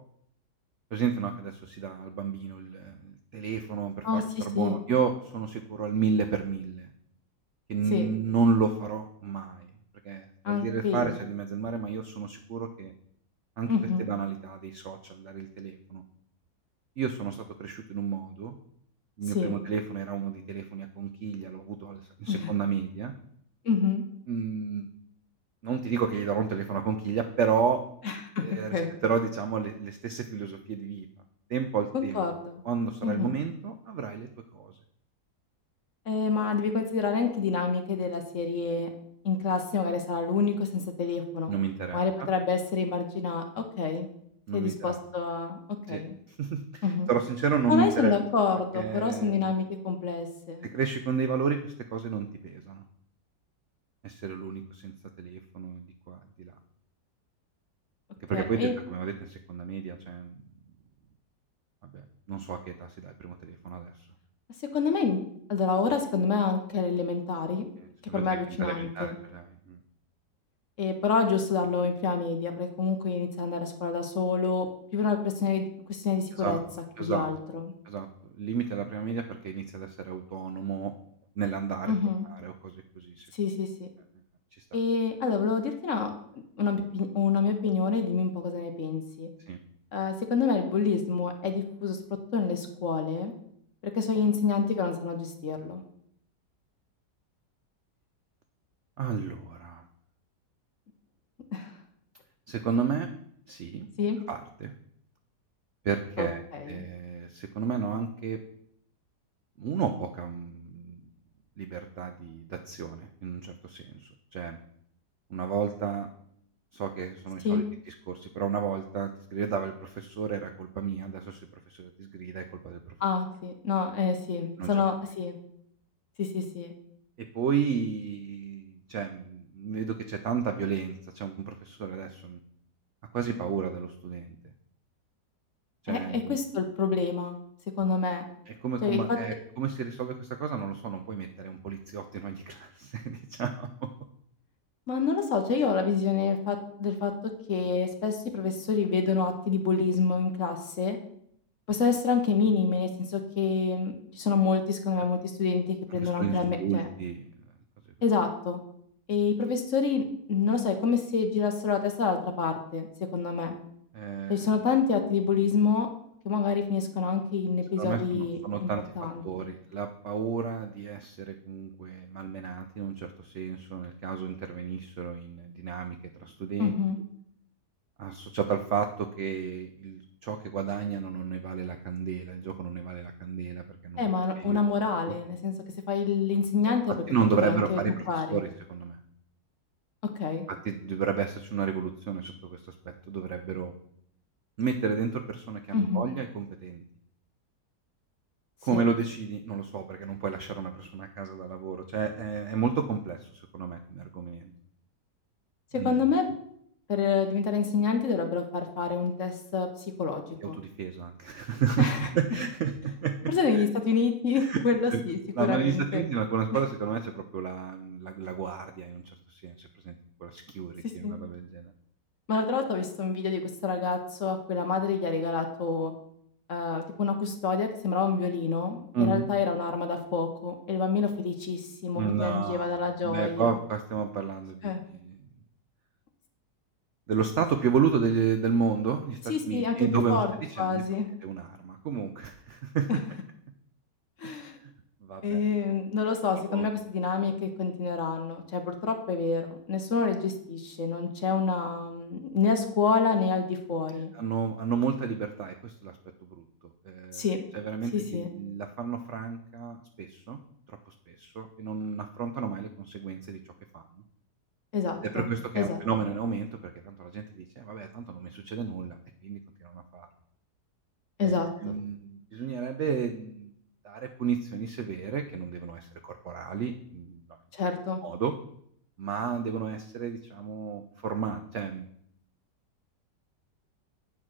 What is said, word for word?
Presente, no, che adesso si dà al bambino il il telefono per Ah, farlo sì, star buono. sì. Io sono sicuro al mille per mille che Sì. n non lo farò mai, perché tra il dire e il Anche fare c'è io. di mezzo il mare, ma io sono sicuro che anche queste Mh-mh. banalità dei social, dare il telefono io sono stato cresciuto in un modo, il mio primo Sì. telefono era uno dei telefoni a conchiglia, l'ho avuto al s in seconda media. Mh-mh. Mhmm, non ti dico che gli darò un telefono a conchiglia, però, ehm, Okay. rispetterò diciamo le le stesse filosofie di vita. Tempo al tempo, Concordo. quando sarà il Mh-mh. momento avrai le tue cose. Eh, ma devi considerare anche dinamiche della serie: in classe magari sarà l'unico senza telefono, Non mi magari interessa. potrebbe essere emargina okay, sei Non mi disposto interessa. a Sì. okay. Mh-mh. Sarò sincero, non No, mi io son interessa d'accordo, però son perché dinamiche complesse. se cresci con dei valori queste cose non ti pesano. Essere l'unico senza telefono di qua, di là. Anche perché Okay, poi de da e come ho detto in seconda media, cioè, mhmm, vabbè, non so a che età si dà il primo telefono adesso. Secondo me in allora ora secondo me anche alle elementari, Sì, che per secondo me è te quinta elementare allucinante. ce l'hai, mh. E però è giusto darlo in prima media, perché comunque inizia ad andare a scuola da solo, più per una pressione questione di Esatto, sicurezza che di esatto, altro. esatto. Il limite è la prima media perché inizia ad essere autonomo nell'andare e Mh-mh. tornare o cose così, Sì, secondo sì, sì. me. Eh, eh, ci sta. E allora volevo dirti una una mia opi una mia opinione e dimmi un po' cosa ne pensi. Sì. Ehm, secondo me il bullismo è diffuso soprattutto nelle scuole, perché sono gli insegnanti che non sanno gestirlo. Allora secondo me sì, in Sì? parte. Perché, Okay. ehm, secondo me hanno anche uno poca, mhmm, libertà di d'azione in un certo senso. ceh, una volta so che sono i soliti Sì. discorsi, però una volta ti sgridava il professore era colpa mia, adesso se il professore ti sgrida è colpa del Ah, professore. sì. No, eh sì, In un certo sono sì. senso. Sì, sì, sì. E poi ceh, mhmm, vedo che c'è tanta violenza, c'è un professore adesso, mhmm, ha quasi paura dello studente. Eh, ceh, è mhmm questo il problema, secondo me. E come ceh il comba fatto eh, come si risolve questa cosa non lo so, non puoi mettere un poliziotto in ogni classe diciamo. Ma non lo so, ceh io ho la visione fa del fatto che spesso i professori vedono atti di bullismo in classe, possono essere anche minimi, nel senso che, mhmm, ci sono molti secondo me, molti studenti che Anche prendono solo anche la me ceh insulti, ehm, cose così. esatto. E i professori, non lo so, è come se girassero la testa dall'altra parte, secondo me. Ehm E ci sono tanti atti di bullismo che magari finiscono anche in Secondo me sono episodi sono tanti importanti. fattori. La paura di essere comunque malmenati in un certo senso, nel caso intervenissero in dinamiche tra studenti, Mh-mh. associato al fatto che il ciò che guadagnano non ne vale la candela, il gioco non ne vale la candela perché non Eh, ma una morale, nel senso che se fai l'insegnante Infatti non dovrei dovrebbero anche fare i educare. professori secondo me. Okay. Fatti dovrebbe esserci una rivoluzione sotto questo aspetto, dovrebbero mettere dentro persone che hanno Mh-mh. voglia e competenti. Come lo Sì. decidi? Non lo so, perché non puoi lasciare una persona a casa da lavoro, ceh è è molto complesso secondo me come argomento. Secondo Mh. me per diventare insegnanti dovrebbero far fare un test Di psicologico. autodifesa anche. Forse negli Stati Uniti quello sì, No, ma negli Stati Uniti in sicuramente. alcune scuole secondo me c'è proprio la mhmm, la la guardia in un certo senso, hai presente tipo la Sì, security, una sì. roba del genere. Ma l'altra volta ho visto un video di questo ragazzo a cui la madre gli ha regalato, ehm, tipo una custodia che sembrava un violino, in Mh-mh. realtà era un'arma da fuoco e il bambino felicissimo che piangeva No, dalla beh qua gioia. qua stiamo parlando di Eh. dello stato più evoluto de del mondo, gli Sì, Stati sì, anche Uniti, più dove un forte sedicenne quasi. possiede un'arma. Comunque Vabbè. Ehm, non lo so, secondo me queste dinamiche continueranno. ceh purtroppo è vero, nessuno le gestisce, non c'è una mhmm, né a scuola né al di Eh, fuori. hanno hanno molta libertà e questo è l'aspetto brutto. Ehm, Sì, ceh sì, veramente sì. gli la fanno franca spesso, troppo spesso, e non affrontano mai le conseguenze di ciò che fanno. Ed è per Esatto, questo che è un fenomeno esatto. in aumento, perché tanto la gente dice: "Eh vabbè, tanto non mi succede nulla" e quindi continuano a farlo. Esatto. Ehm, bisognerebbe, mhmm, dare punizioni severe che non devono essere corporali, mhmm, no Certo. modo, ma devono essere diciamo forma ceh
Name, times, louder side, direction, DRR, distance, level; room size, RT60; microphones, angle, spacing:
voice 1, 0.9-6.9 7.7-9.7 10.0-12.9 13.6-13.7 14.0-16.0 17.0-18.6 19.2-23.1 24.3-24.9 25.6-27.9 28.4-31.1 31.5-32.2 32.6-34.8 41.5-42.3 44.5-45.0 45.9-46.0 46.3-48.2 48.7-49.5 50.6-52.8 54.0-56.5 58.3-60.3 61.9-62.0 62.3-64.1 68.1-69.8 76.3-76.6 77.0-77.2 77.9-78.1 78.4-80.9 81.4-81.9 82.3-83.3 84.6-84.7 89.5-89.6 99.0-99.8 102.5-103.1 103.5-103.9 104.3-104.7 105.8-106.4 106.7-108.4 109.6-111.0 111.6-114.6 115.3-116.1 116.7-121.4 121.7-122.9 124.6-124.8 127.2-132.4 133.1-134.4 135.8-136.4 138.5-143.9 155.9-157.2 163.9-164.5 167.8-168.9 169.2-176.8 178.0-184.1 184.4-184.6 185.0-185.1 186.6-186.7 187.1-189.0 190.5-193.7 194.6-196.8 198.6-204.5 205.8-206.0 210.4-213.6 214.3-214.6 214.9-215.0 215.4-220.0 220.2-221.7 228.9-229.3 231.9-232.7 233.0-235.3 237.1-240.8 241.2-242.9 244.2-244.3 245.0-245.4 246.5-246.7 254.1-256.0 256.2-256.4 256.9-257.3 257.5-260.4 260.7-263.4 263.7-263.9 265.0-269.0 269.2-270.1 271.2-273.5 273.8-277.2 278.0-278.3 279.0-281.9, right 6 dB, 75° right, 7 dB, 0.6 m, -32 dB
voice 2, 4.0-4.8 7.9-8.1 10.4-11.1 13.7-14.1 19.3-19.5 22.3-22.5 23.6-24.0 28.0-28.4 28.7-28.9 31.9-32.6 33.0-33.4 36.1-38.9 39.2-41.5 41.9-44.1 44.5-45.6 45.9-46.2 46.8-47.1 47.7-50.7 58.3-58.7 64.7-65.2 65.5-67.7 68.1-69.2 70.8-74.7 74.9-76.6 77.0-77.7 81.9-82.3 83.3-83.9 84.7-86.1 86.6-89.3 89.9-92.0 92.3-93.3 93.9-95.8 101.5-101.7 104.0-104.2 106.2-106.9 117.4-117.6 123.0-125.4 126.2-126.7 135.9-137.4 137.8-138.2 138.8-139.2 144.9-147.1 147.5-151.0 151.7-156.9 158.0-158.6 159.1-160.0 160.3-163.6 164.3-165.9 166.2-168.7 169.0-169.5 176.6-177.0 184.0-185.5 185.9-187.0 187.4-187.8 188.1-188.4 190.2-190.5 195.7-196.1 198.7-198.8 205.8-206.2 206.9-210.6 211.8-212.0 213.3-216.0 221.0-221.2 222.3-225.9 226.5-233.5 234.6-234.8 239.3-240.3 240.6-241.1 242.9-243.0 244.2-244.6 245.2-254.1 257.1-257.4 257.9-258.3 264.7-265.3 265.5-266.1 271.2-271.5 277.5-278.0, left 5 dB, 55° left, 5 dB, 1.0 m, -28 dB
8.6 x 4.6 x 6.1 m, 0.68 s
omnidirectional pair, 1.9 m